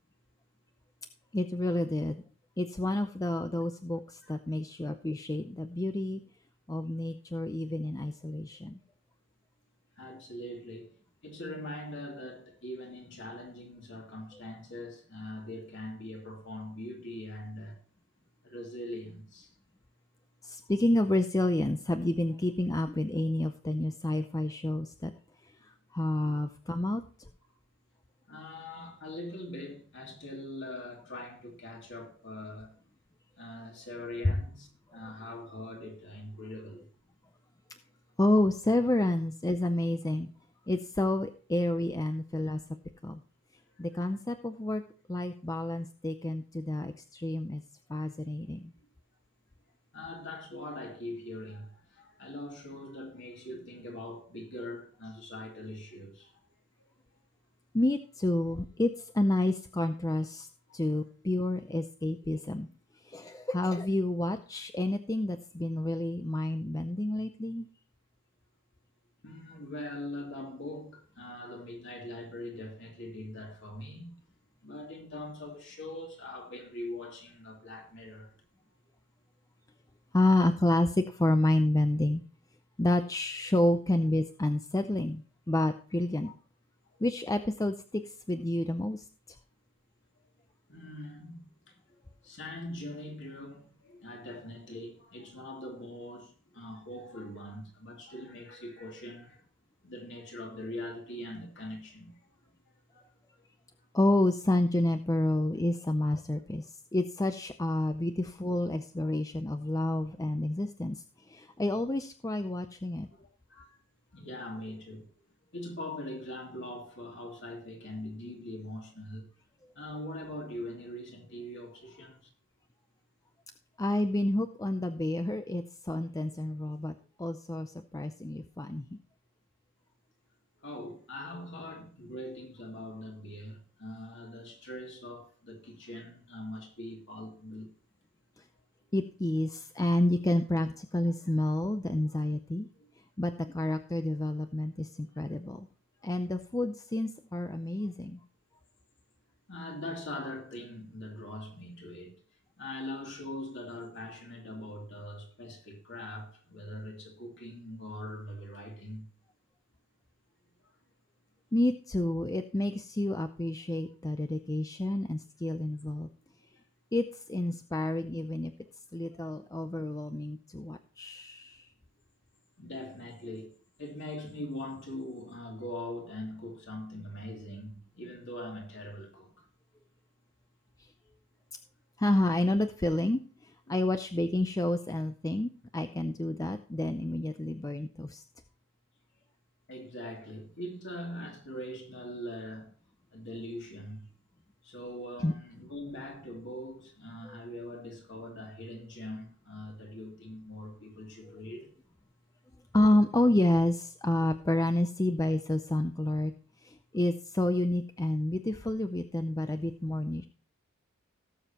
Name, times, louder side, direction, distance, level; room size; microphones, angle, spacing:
voice 1, 1.3-2.2 2.6-6.2 6.7-8.8 20.4-25.1 25.6-27.0 34.2-34.3 38.2-40.3 40.7-42.6 43.0-43.2 43.8-44.8 45.1-47.6 47.9-48.7 57.7-60.5 60.7-62.7 63.0-67.7 80.1-82.2 82.8-86.3 87.0-89.0 103.9-113.1 123.8-128.9 138.9-142.7 143.2-145.7 146.0-148.2 161.5-166.1 166.9-168.5 168.9-171.7 182.0-188.2 195.2-195.3 202.7-206.3 206.6-210.2, left 1 dB, 15° left, 0.5 m, -29 dB
voice 2, 4.2-4.6 10.0-11.0 11.2-17.8 18.4-19.5 26.2-26.4 28.3-32.8 33.4-36.9 43.9-44.0 49.9-56.4 69.2-74.2 74.6-78.3 86.2-86.3 90.7-91.8 92.2-99.4 99.8-102.2 102.9-103.0 113.1-113.8 114.1-115.1 115.5-119.3 119.7-122.3 130.6-137.7 142.7-142.9 146.0-146.1 146.9-147.0 149.5-152.2 152.6-159.1 169.1-169.3 172.6-179.5 183.7-183.8 189.7-192.7 193.1-194.1 194.6-201.7, left 1 dB, 55° left, 2.7 m, -42 dB
17.5 x 7.0 x 2.9 m
head